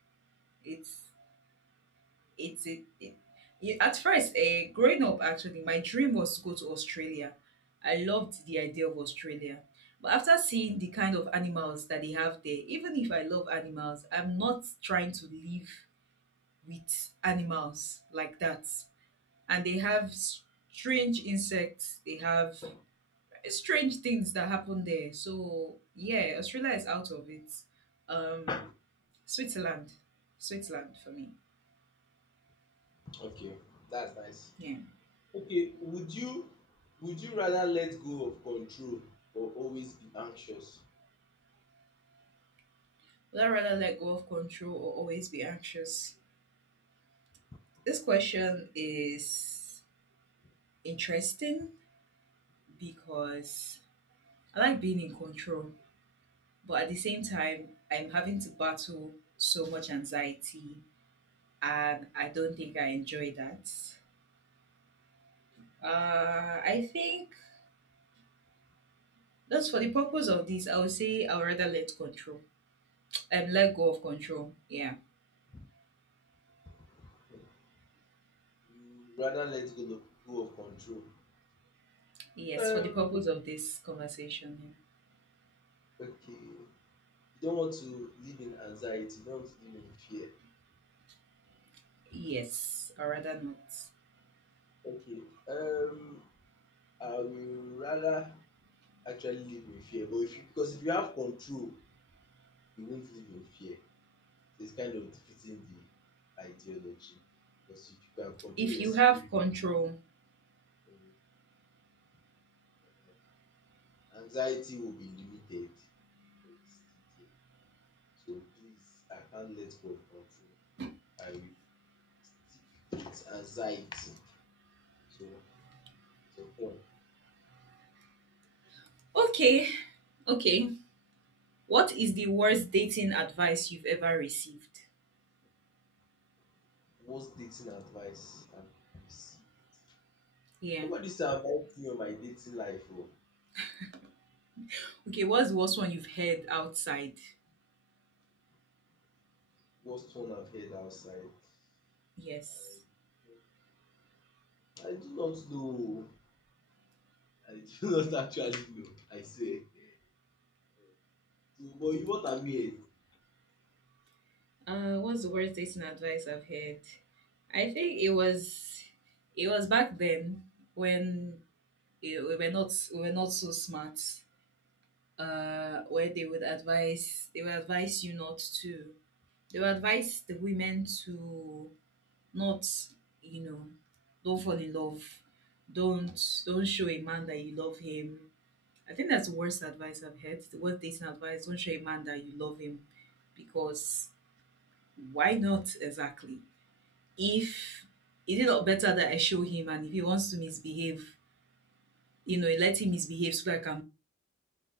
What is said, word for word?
It's it's it, it, it at first, uh, growing up, actually my dream was to go to Australia. I loved the idea of Australia, but after seeing the kind of animals that they have there, even if I love animals, I'm not trying to live with animals like that. And they have strange insects, they have strange things that happen there. So yeah, Australia is out of it. um Switzerland. Switzerland for me. Okay, that's nice. Yeah. Okay, would you would you rather let go of control or always be anxious? Would I rather let go of control or always be anxious? This question is interesting because I like being in control, but at the same time, I'm having to battle so much anxiety, and I don't think I enjoy that. Uh, I think that's for the purpose of this. I would say I would rather let control. Um, let go of control. Yeah. You rather let go of, go of control. Yes, for the Um, purpose of this conversation. okay. You don't want to live in anxiety, you don't want to live in fear. Yeah. Yes, or rather not. Okay. Um I will rather actually live in fear. But if you because if you have control, you won't live in fear. So it's kind of defeating the ideology. Because if you can control If your you have spirit, control, um, anxiety will be limited. But it's still there. So please, I can't let go of control. I will stick with anxiety. So so fun. okay, okay. What is the worst dating advice you've ever received? Most dating advice I've received. Yeah. Nobody used to advise me on my dating life. Oh. Okay, what's the worst one you've heard outside? Worst one I've heard outside. Yes. I do not know. I do not actually know. I say. So, but you what have you heard? Uh, what's the worst dating advice I've heard? I think it was it was back then when eh, we were not we were not so smart. Uh, where they would advise they would advise you not to. They would advise the women to not, you know, don't fall in love, don't don't show a man that you love him. I think that's the worst advice I've heard. The worst dating advice: don't show a man that you love him, because why not exactly? If is it not better that I show him, and if he wants to misbehave, you know, let him misbehave so that I can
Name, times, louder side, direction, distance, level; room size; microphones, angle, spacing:
voice 1, 2.4-3.1 3.6-7.3 7.8-9.6 10.0-15.8 16.6-18.6 19.5-20.4 20.7-22.7 23.4-27.4 28.1-28.6 29.3-29.9 30.4-31.3 34.6-34.8 43.3-46.1 47.9-49.6 50.8-51.7 52.8-53.8 54.5-55.7 56.6-59.1 59.4-60.8 61.6-64.0 65.8-67.5 69.5-72.4 73.1-75.0 82.4-84.8 88.5-88.7 92.1-93.8 108.6-110.0 120.8-120.9 128.7-128.8 129.1-129.9 130.3-130.7 131.7-134.6 140.6-141.0 143.5-143.9 144.6-147.3 152.2-152.4 164.7-167.0 167.5-168.9 169.4-170.4 170.8-171.4 172.0-174.2 175.2-178.9 179.5-181.7 182.3-182.9 183.2-183.7 184.2-185.2 185.7-188.2 188.9-192.8 193.4-194.0 195.0-196.4 197.2-197.9 198.3-201.1 202.3-203.8, right 4 dB, 55° right, 0.5 m, -32 dB
voice 2, 33.1-33.6 33.9-34.5 35.3-36.5 37.0-39.1 39.3-40.8 77.3-77.4 78.7-81.1 82.6-83.2 86.0-86.7 87.4-90.3 94.8-96.2 97.0-98.4 99.1-101.8 102.8-103.8 104.6-105.8 106.4-107.2 107.7-108.9 110.9-111.0 114.1-115.7 118.3-118.7 119.1-120.2 121.2-121.5 122.9-124.2 125.2-125.4 126.4-126.8 137.0-138.7 139.1-139.4 140.8-143.1 149.8-151.3 152.6-152.8 153.3-153.4 154.8-156.1 157.5-159.9 161.6-162.9, left 3 dB, 20° left, 0.3 m, -38 dB
2.4 x 2.0 x 3.8 m
head